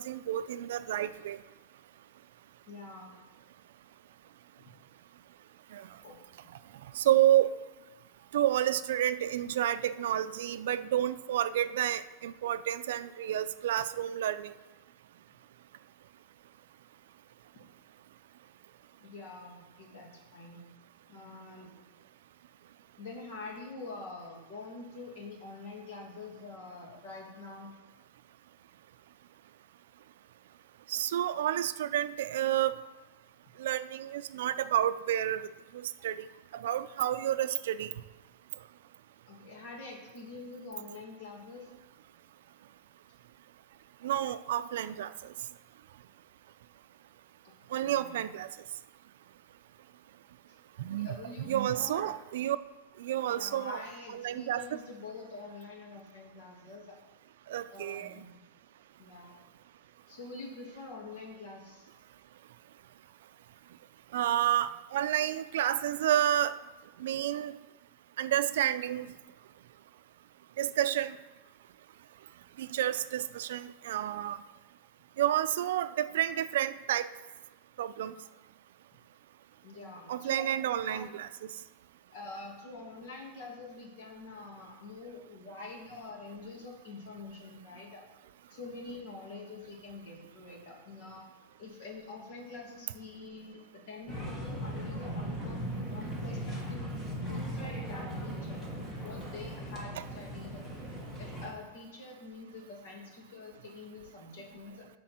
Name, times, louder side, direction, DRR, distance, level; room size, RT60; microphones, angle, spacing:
voice 1, 0.0-1.4 5.7-5.8 7.0-7.5 8.3-14.5 30.9-32.7 33.6-35.4 36.0-36.2 36.5-37.9 44.0-45.1 47.7-48.5 50.8-51.1 51.5-52.6 53.0-53.8 54.1-54.6 57.5-58.1 64.1-66.6 67.0-67.5 68.2-69.1 70.6-71.1 72.6-74.4 75.2-77.1 77.8-78.1 80.1-81.3, right 12 dB, 75° right, 12 dB, 0.4 m, -30 dB
voice 2, 2.7-3.2 4.6-4.7 6.0-6.2 19.0-20.6 21.1-21.8 23.0-27.7 37.5-37.6 39.3-41.7 47.4-48.2 50.5-50.6 51.0-52.1 53.3-57.0 57.7-58.4 59.0-59.4 60.1-61.9 79.6-80.4 80.7-81.1 82.1-88.0 88.5-91.2 91.6-95.6 95.9-96.9 97.3-98.6 99.0-100.6 101.2-104.9, left 3 dB, 55° left, -1 dB, 2.3 m, -46 dB
sound 1, 94.1-101.5, equal, 10° left, 1.4 m, -38 dB
12.5 x 4.3 x 4.4 m, 1.2 s
supercardioid pair, 165°, 0 cm